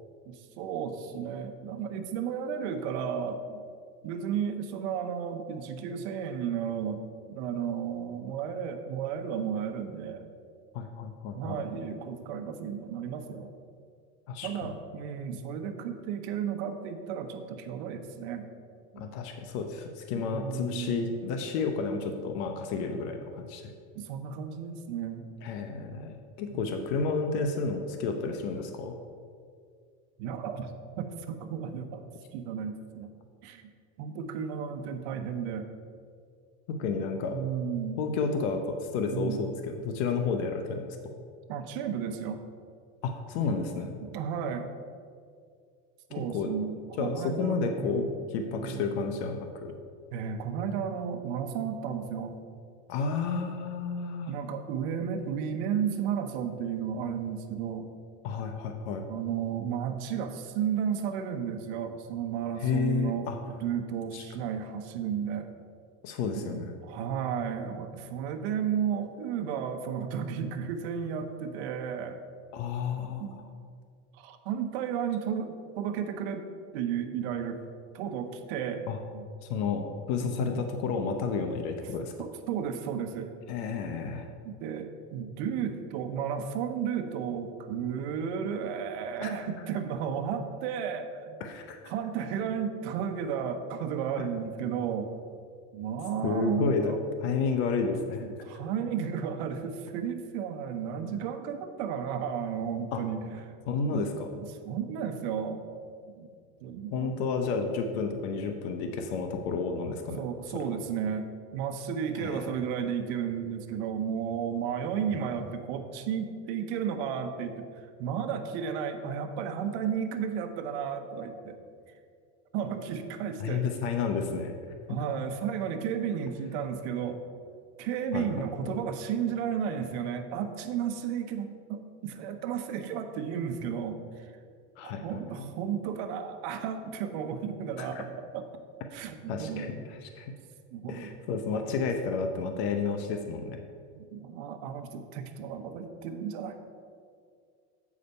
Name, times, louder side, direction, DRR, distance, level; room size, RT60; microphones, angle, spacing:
voice 1, 0.3-3.6 4.0-7.0 7.3-10.2 11.3-13.5 14.4-18.5 18.9-19.0 20.1-21.0 23.9-25.3 26.5-26.9 30.2-32.0 32.3-33.1 33.4-33.6 34.0-35.7 37.3-38.0 39.1-39.4 41.5-42.4 44.0-44.7 46.1-48.1 48.6-48.9 50.1-52.3 54.3-57.9 59.1-65.5 66.3-72.2 73.0-73.4 74.2-76.5 76.7-77.6 77.9-78.9 79.1-79.3 80.2-80.6 82.2-83.3 84.4-91.4 91.9-95.1 95.7-97.5 98.2-103.5 103.9-105.6 106.0-106.3 106.6-107.2 110.2-111.2 111.5-117.6 118.0-121.6 122.5-123.6 124.9-127.2 127.8-134.3 134.8-138.1 138.3-138.5 138.9-139.8 140.7-141.1 141.7-141.9 144.0-146.6, right 7 dB, 75° right, 7 dB, 0.9 m, -33 dB
voice 2, 10.7-11.6 14.3-14.7 19.0-23.7 25.4-28.9 36.7-37.4 38.0-39.5 39.8-41.1 43.0-44.0 46.2-46.5 47.0-49.7 52.9-54.3 58.2-59.0 62.6-63.4 64.1-64.2 66.0-66.7 72.5-73.4 78.9-79.0 79.4-82.1 83.5-84.3 89.2-89.3 91.4-91.8 96.2-96.9 97.2-98.2 102.9-103.0 103.7-104.3 106.9-110.2 112.2-112.5 123.4-124.5 128.1-128.5 134.8-135.5 137.8-138.0 139.3-140.3 140.9-143.6, left 5 dB, 75° left, 5 dB, 0.9 m, -31 dB
8.1 x 4.9 x 5.4 m, 2.2 s
supercardioid pair, 115°, 33 cm